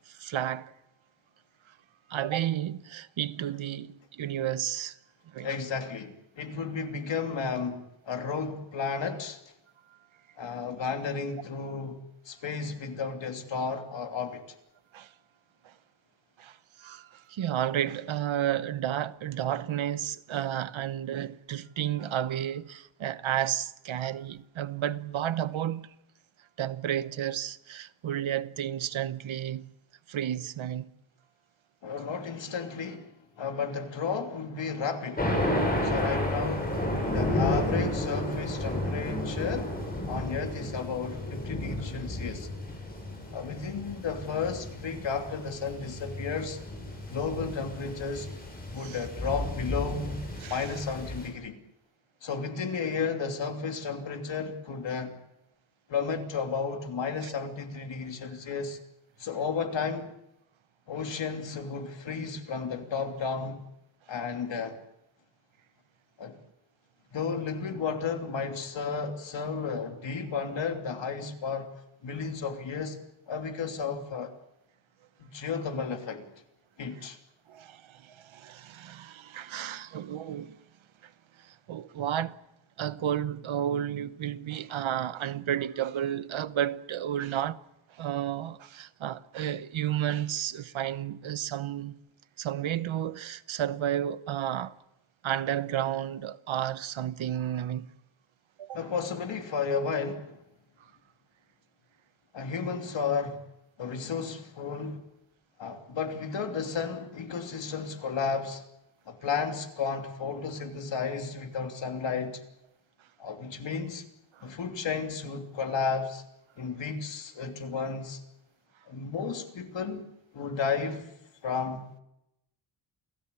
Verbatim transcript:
flag away into the universe. I mean, Exactly. It would be become um, a rogue planet uh, wandering through space without a star or orbit. yeah, all right. Uh, da- darkness uh, and uh, drifting away uh, as scary. Uh, but what about temperatures? Will Earth instantly freeze? I mean, Uh, not instantly, uh, but the drop would be rapid. So right now, the average surface temperature on Earth is about fifty degrees Celsius. Uh, within the first week after the sun disappears, global temperatures would uh, drop below minus seventeen degree. So within a year, the surface temperature could uh, plummet to about minus seventy-three degrees Celsius. So over time, oceans would freeze from the top down, and uh, uh, though liquid water might ser- serve uh, deep under the ice for millions of years uh, because of uh, geothermal effect heat. what a cold uh, will, will be uh, unpredictable, uh, but will not uh, uh, uh, humans find uh, some some way to survive uh, underground or something. I mean, Uh, possibly for a while, uh, humans are resourceful, uh, but without the sun, ecosystems collapse. Uh, plants can't photosynthesize without sunlight, uh, which means the food chains would collapse in weeks uh, to months. Most people who die from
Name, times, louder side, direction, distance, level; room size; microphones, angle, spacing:
voice 1, 0.1-0.7 2.1-5.0 5.3-5.5 14.9-15.1 15.6-15.7 16.4-25.9 26.6-29.7 30.1-30.9 48.8-49.0 50.4-50.7 57.2-57.3 77.5-80.6 81.0-81.1 81.4-82.4 82.8-87.6 87.9-92.0 92.4-94.7 95.2-97.9 98.6-98.9, right 11 dB, 75° right, 1.0 m, -32 dB
voice 2, 5.4-9.5 10.4-12.0 12.2-14.4 31.8-35.3 35.8-36.7 37.1-39.7 40.1-42.5 43.3-46.6 47.1-48.3 48.7-50.2 50.5-51.6 52.2-55.2 55.9-58.8 59.2-60.1 60.9-63.6 64.1-64.8 66.2-66.4 67.1-71.7 72.0-73.0 73.3-74.3 75.2-76.3 76.8-77.2 98.7-100.4 102.3-103.4 103.8-105.0 105.6-108.6 109.1-112.4 113.2-114.0 114.4-116.2 116.6-118.2 118.9-120.1 120.3-121.1 121.4-121.8, left 5 dB, 65° left, 3.1 m, -33 dB
Thunder, 35.2-51.3, left 1 dB, 20° left, 8.0 m, -32 dB
28.5 x 17.5 x 8.3 m
wide cardioid pair, 160°, 48 cm